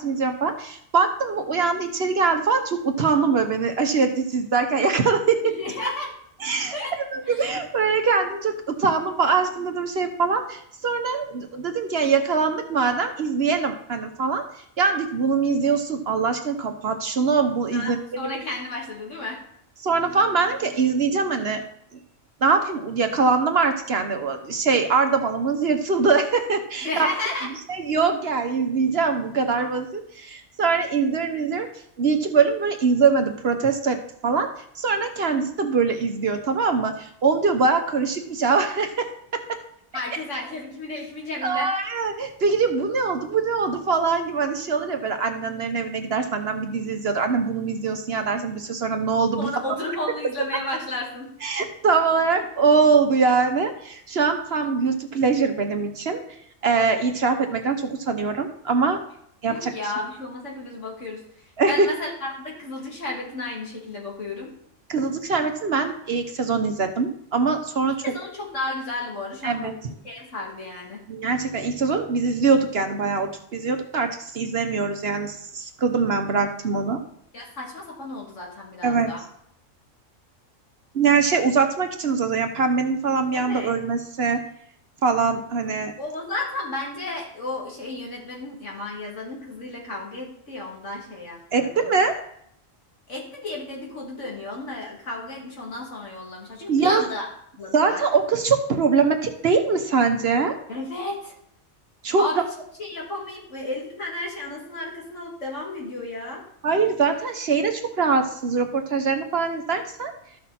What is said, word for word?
başlayacağım ben. Baktım bu uyandı, içeri geldi falan. Çok utandım böyle beni aşiretli izlerken yakalayınca. Böyle kendim çok utandım falan. Aşkım dedim şey falan. Sonra dedim ki ya yakalandık madem izleyelim hani falan. Ya dedik bunu mu izliyorsun? Allah aşkına kapat şunu, bu izle. Sonra kendi başladı değil mi? Sonra falan ben dedim ki izleyeceğim hani. Ne yapayım? Yakalandım artık kendi. Şey Arda balımız yırtıldı. Bir şey yok yani izleyeceğim, bu kadar basit. Sonra izliyorum izliyorum. Bir iki bölüm böyle izlemedi. Protesto etti falan. Sonra kendisi de böyle izliyor, tamam mı? Onu diyor bayağı karışıkmış abi. Herkes herkes kimin evi kimin cebinde. Peki diyor bu ne oldu bu ne oldu falan gibi hani şey olur ya böyle annenlerin evine gidersen annen bir dizi izliyordur. Anne bunu mu izliyorsun ya dersin, bir süre sonra ne oldu bu falan. Oturup onu izlemeye başlarsın. Tam olarak o oldu yani. Şu an tam guilty pleasure benim için. Ee, itiraf etmekten çok utanıyorum ama yapacak ya, bir şey. Ya bir şey olmaz, hepimiz bakıyoruz. Ben mesela da Kızılcık Şerbeti'ne aynı şekilde bakıyorum. Kızılcık Şerbeti'ni ben ilk sezon izledim ama sonra çok... Sezonu çok daha güzeldi bu arada. Şu evet. Şeye sardı yani. Gerçekten ilk sezon biz izliyorduk yani, bayağı oturup izliyorduk da artık izlemiyoruz yani, sıkıldım ben, bıraktım onu. Ya saçma sapan oldu zaten biraz evet. da. Yani şey uzatmak için uzadı ya, Pembe'nin falan bir anda evet. ölmesi falan hani. O zaten bence o şey yönetmenin yani yazarın kızıyla kavga etti ya, ondan şey yaptı. Etti mi? Etti diye bir dedikodu dönüyor. Onunla kavga etmiş, ondan sonra yollamışlar. Çünkü ya zaten o kız çok problematik değil mi sence? Evet. Çok Abi hiçbir şey yapamayıp elli tane her şey anasının arkasına alıp devam ediyor ya. Hayır zaten şey de çok rahatsız. Röportajlarını falan izlersen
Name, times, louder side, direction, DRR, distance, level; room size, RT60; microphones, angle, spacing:
voice 1, 0.0-5.5 6.4-14.4 14.8-18.4 19.8-21.6 22.4-27.1 27.7-31.7 32.0-34.5 34.7-39.6 41.4-49.5 51.4-56.2 56.6-59.0 59.4-59.7 61.6-61.9 64.9-68.0 69.4-69.7 71.1-77.0 78.8-79.1 80.9-84.4 85.0-85.9 91.5-92.2 96.7-97.1 97.7-100.6 102.0-102.4 106.6-110.1, right 5 dB, 55° right, 6 dB, 1.1 m, -23 dB
voice 2, 5.4-6.1 6.7-6.9 7.3-7.4 17.7-19.4 26.8-27.5 39.9-41.7 49.4-51.3 59.5-61.2 61.7-62.1 62.4-64.5 68.0-69.8 70.0-71.1 77.3-79.2 83.3-83.7 86.0-91.9 93.1-97.3 97.6-98.0 100.7-101.3 102.2-102.5 102.8-106.4, left 2 dB, 70° left, -2 dB, 2.8 m, -33 dB
13.0 x 6.1 x 4.2 m, 0.69 s
omnidirectional pair, 1.3 m